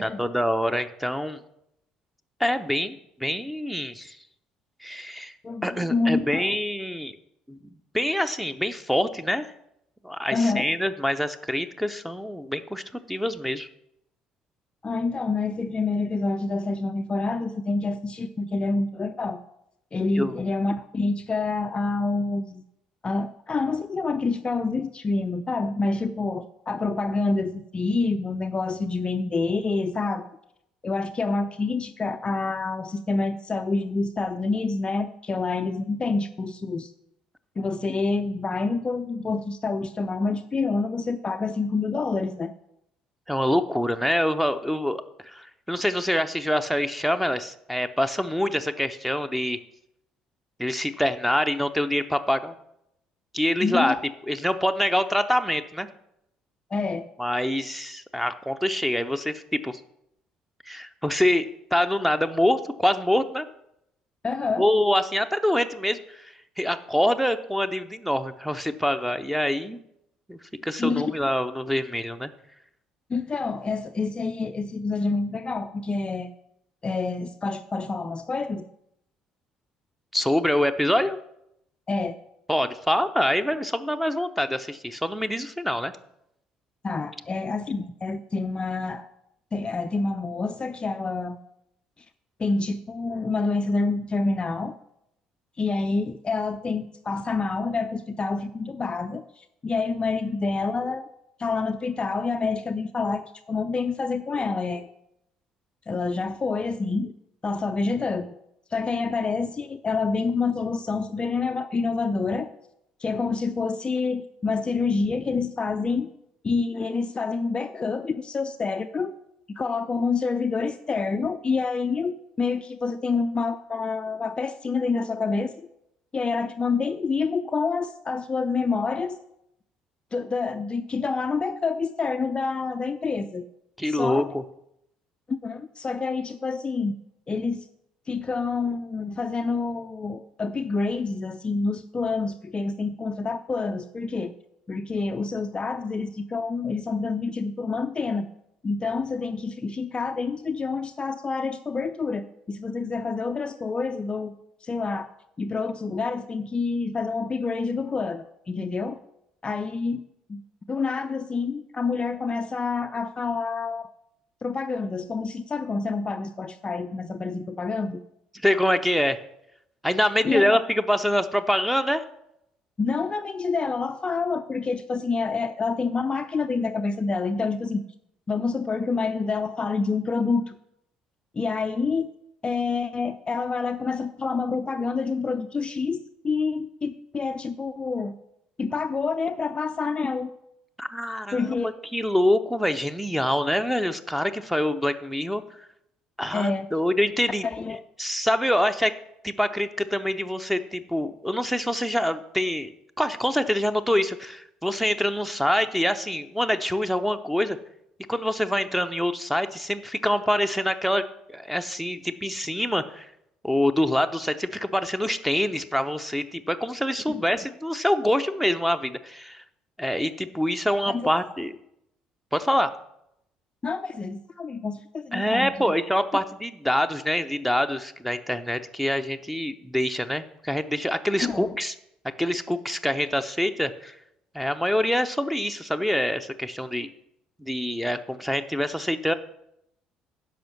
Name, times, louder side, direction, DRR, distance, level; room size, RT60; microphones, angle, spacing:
voice 1, 0.0-1.4 2.4-4.2 4.8-5.3 5.6-7.2 7.5-7.6 7.9-9.5 10.0-13.7 20.2-20.4 43.3-49.6 50.6-52.5 53.3-53.9 54.3-55.9 57.2-59.8 60.7-63.5 64.6-69.8 70.3-72.3 80.1-81.2 82.5-85.9 133.8-134.4 168.4-169.2 169.8-172.0 190.8-195.4 196.2-197.4 198.0-199.0 199.2-202.7 203.0-207.6 208.1-213.1 213.4-219.4 219.8-221.5 222.3-222.7 225.1-231.7 232.0-234.0 234.3-236.9 237.4-239.1, left 1 dB, ahead, 10 dB, 0.8 m, -25 dB
voice 2, 5.4-6.6 10.3-10.7 14.8-19.4 19.9-22.6 23.0-30.3 30.8-36.9 37.6-42.5 53.6-54.0 56.7-57.1 64.2-64.7 70.8-71.1 73.1-76.3 76.8-78.6 81.9-82.2 86.8-89.1 89.5-91.4 92.4-94.8 95.6-101.0 101.4-104.9 105.9-107.1 107.4-108.3 108.7-112.5 113.0-116.1 116.4-119.1 119.6-125.6 126.1-129.2 130.1-133.4 133.9-134.3 135.3-137.0 137.3-137.7 138.1-144.3 144.7-148.3 148.6-154.3 154.6-155.1 155.4-159.0 159.4-160.0 160.3-160.4 160.7-163.9 164.4-168.0 170.2-170.6 172.8-177.8 178.3-180.5 181.3-182.1 182.4-188.1 188.6-190.3 191.3-191.7 196.3-196.7 197.4-197.8 217.1-217.2 220.9-221.1 223.6-225.7 231.2-231.5, left 4 dB, 25° left, 8 dB, 0.5 m, -27 dB
10.5 x 6.3 x 5.9 m, 0.80 s
figure-of-eight pair, 50°, 4 cm